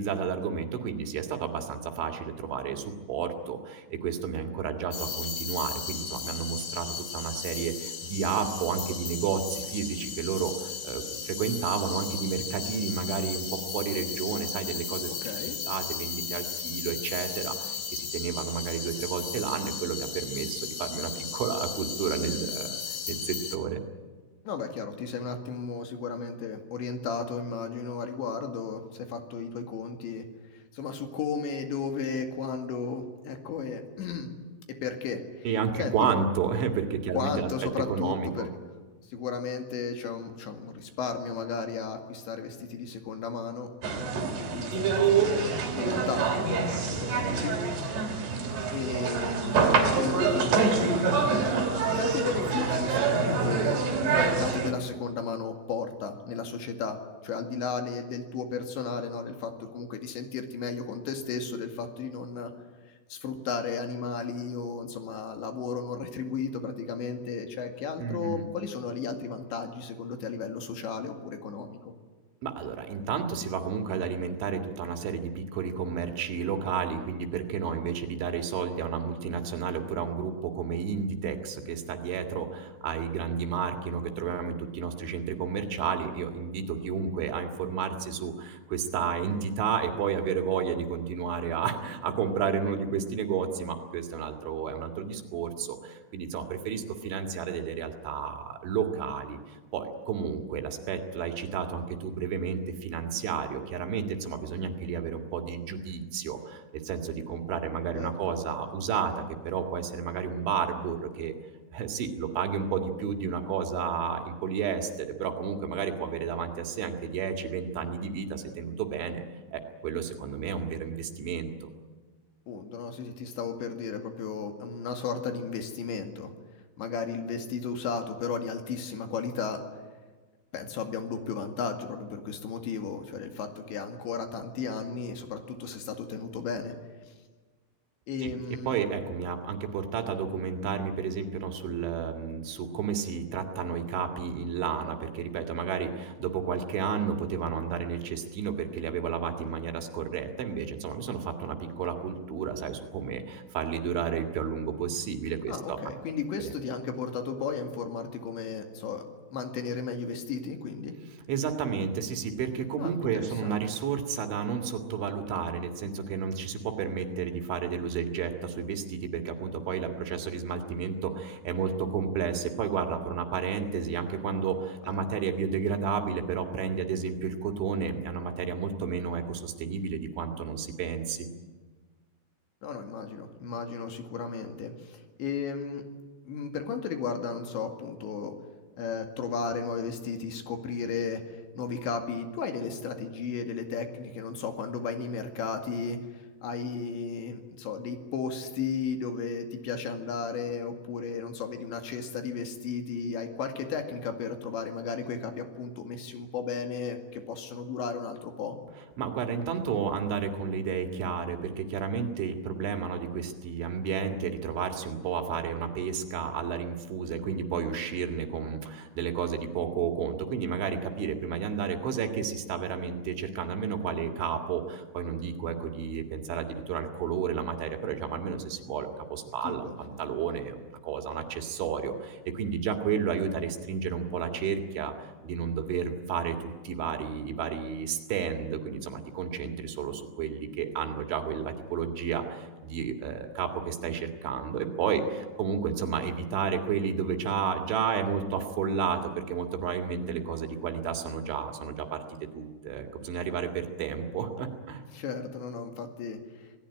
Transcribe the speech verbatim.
l'argomento, quindi sì, è stato abbastanza facile trovare supporto e questo mi ha incoraggiato a continuare. Quindi insomma mi hanno mostrato tutta una serie di app o anche di negozi fisici che loro eh, frequentavano, anche di mercatini magari un po' fuori regione, sai, delle cose Ok. specializzate, vendite al chilo, eccetera, che si tenevano magari due o tre volte l'anno e quello mi ha permesso di farmi una piccola cultura nel, nel settore. No, beh, chiaro, ti sei un attimo sicuramente orientato, immagino, a riguardo, sei fatto i tuoi conti, insomma, su come, dove, quando, ecco, e, e perché. E anche Senti, quanto, eh, perché chiaramente quanto l'aspetto soprattutto, perché economico. sicuramente c'è un, c'è un risparmio magari a acquistare vestiti di seconda mano, diventato. E quanti benefici effettivamente il mercato della seconda mano porta nella società? Cioè al di là de- del tuo personale, no? Del fatto comunque di sentirti meglio con te stesso, del fatto di non sfruttare animali o insomma lavoro non retribuito praticamente, cioè che altro, quali Mhm. sono gli altri vantaggi secondo te a livello sociale oppure economico? Ma allora, intanto si va comunque ad alimentare tutta una serie di piccoli commerci locali, quindi perché no, invece di dare i soldi a una multinazionale oppure a un gruppo come Inditex che sta dietro ai grandi marchi, no, che troviamo in tutti i nostri centri commerciali, io invito chiunque a informarsi su questa entità e poi avere voglia di continuare a, a comprare in uno di questi negozi, ma questo è un altro, è un altro discorso. Quindi insomma preferisco finanziare delle realtà locali. Poi comunque l'aspetto, l'hai citato anche tu brevemente, finanziario, chiaramente insomma bisogna anche lì avere un po' di giudizio, nel senso di comprare magari una Certo. cosa usata che però può essere magari un Barbour che eh, sì, lo paghi un po' di più di una cosa in poliestere, però comunque magari può avere davanti a sé anche dieci venti anni di vita se tenuto bene, eh, quello secondo me è un vero investimento. Punto, no? Sì, sì, ti stavo per dire proprio una sorta di investimento. Magari il vestito usato però di altissima qualità, penso abbia un doppio vantaggio proprio per questo motivo, cioè del fatto che ha ancora tanti anni e soprattutto se è stato tenuto bene. Sì, e poi Ehm, ecco, mi ha anche portato a documentarmi, per esempio, no, sul, mhmm, su come si trattano i capi in lana, perché ripeto, magari dopo qualche anno potevano andare nel cestino perché li avevo lavati in maniera scorretta, invece, insomma, mi sono fatto una piccola cultura, sai, su come farli durare il più a lungo possibile, ah, questo ok, quindi questo ti ha anche portato poi a informarti come, so, mantenere meglio i vestiti, quindi? Esattamente, sì, sì, perché Ah, comunque sono una interessante. risorsa da non sottovalutare, nel senso che non ci si può permettere di fare dell'usa e getta sui vestiti perché appunto poi il processo di smaltimento è molto complesso. E poi guarda, per una parentesi, anche quando la materia è biodegradabile, però prendi ad esempio il cotone, è una materia molto meno ecosostenibile di quanto non si pensi. No, no, immagino, immagino sicuramente. E mm, per quanto riguarda, non so, appunto, eh, trovare nuovi vestiti, scoprire nuovi capi, tu hai delle strategie, delle tecniche, non so, quando vai nei mercati, hai, non so, dei posti dove ti piace andare, oppure, non so, vedi una cesta di vestiti, hai qualche tecnica per trovare magari quei capi appunto messi un po' bene, che possono durare un altro po'? Ma guarda, intanto andare con le idee chiare, perché chiaramente il problema, no, di questi ambienti è ritrovarsi un po' a fare una pesca alla rinfusa e quindi poi uscirne con delle cose di poco conto. Quindi magari capire prima di andare cos'è che si sta veramente cercando, almeno quale capo, poi non dico ecco di pensare addirittura al colore, la materia, però diciamo almeno se si vuole un capospalla, un Tipo? pantalone, una cosa, un accessorio e quindi già quello aiuta a restringere un po' la cerchia di non dover fare tutti i vari, i vari stand, quindi insomma ti concentri solo su quelli che hanno già quella tipologia di eh, capo che stai cercando e poi comunque insomma evitare quelli dove già, già è molto affollato perché molto probabilmente le cose di qualità sono già, sono già partite tutte, ecco, bisogna arrivare per tempo. Certo, no, no, infatti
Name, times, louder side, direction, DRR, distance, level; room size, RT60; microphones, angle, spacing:
voice 1, 0.0-15.1 15.4-22.8 23.1-23.8 35.5-37.5 37.9-38.5 47.2-47.5 68.0-68.5 72.4-111.3 111.7-119.2 119.5-121.7 138.2-138.3 138.7-155.8 156.4-156.5 161.3-181.3 209.0-252.0 252.3-254.8, right 7 dB, 75° right, 5 dB, 4.3 m, -31 dB
sound 1, 4.9-23.6, left 7 dB, 50° left, 1.9 m, -36 dB
voice 2, 15.2-15.6 24.5-30.3 30.5-34.4 34.8-35.5 35.8-36.0 37.1-38.5 39.0-43.7 44.2-46.4 46.7-47.6 48.7-57.0 57.2-62.5 62.9-71.9 107.9-108.1 122.5-126.3 126.8-129.6 130.5-136.7 137.1-137.2 138.1-138.7 155.5-159.0 159.3-160.9 162.8-163.6 174.9-175.0 182.6-185.8 186.3-188.4 188.8-208.6 229.4-229.8 254.9-256.5, left 5 dB, 70° left, 5 dB, 4.2 m, -34 dB
sound 2, 43.8-54.7, right 5 dB, 60° right, 4.6 m, -26 dB
27.0 x 18.5 x 9.9 m, 1.4 s
omnidirectional pair, 5.6 m